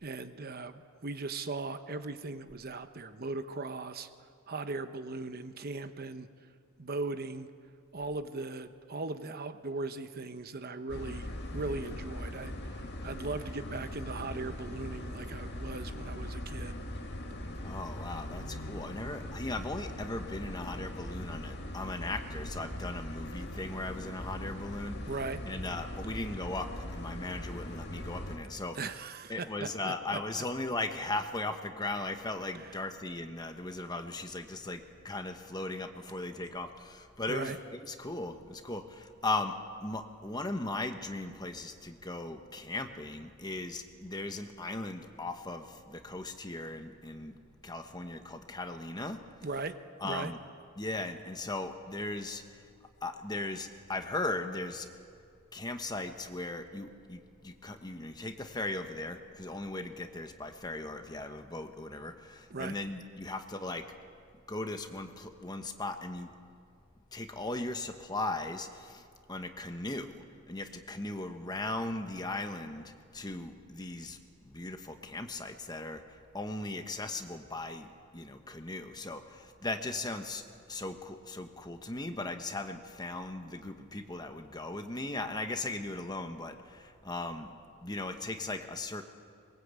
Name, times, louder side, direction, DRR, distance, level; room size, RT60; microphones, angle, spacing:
voice 1, 0.0-4.1 4.5-6.3 6.8-7.5 7.9-16.8 25.1-25.4 28.7-30.2 32.5-32.9 37.3-37.6 49.4-49.7 50.0-50.3 62.5-62.8, right 3 dB, 45° right, 10 dB, 0.9 m, -38 dB
sound 1, 10.9-28.4, left 1 dB, 50° left, 2.3 m, -40 dB
voice 2, 17.6-25.0 25.5-28.8 29.3-39.6 39.8-47.3 47.6-49.2 50.0-50.4 50.8-52.4 53.0-54.9 55.5-63.8 64.5-66.3 67.1-69.0 69.3-74.2 74.4-76.0 76.3-77.9 78.1-80.4 80.7-87.5 87.8-89.0, left 2 dB, 20° left, 6 dB, 1.2 m, -38 dB
22.5 x 22.0 x 8.3 m, 2.2 s
head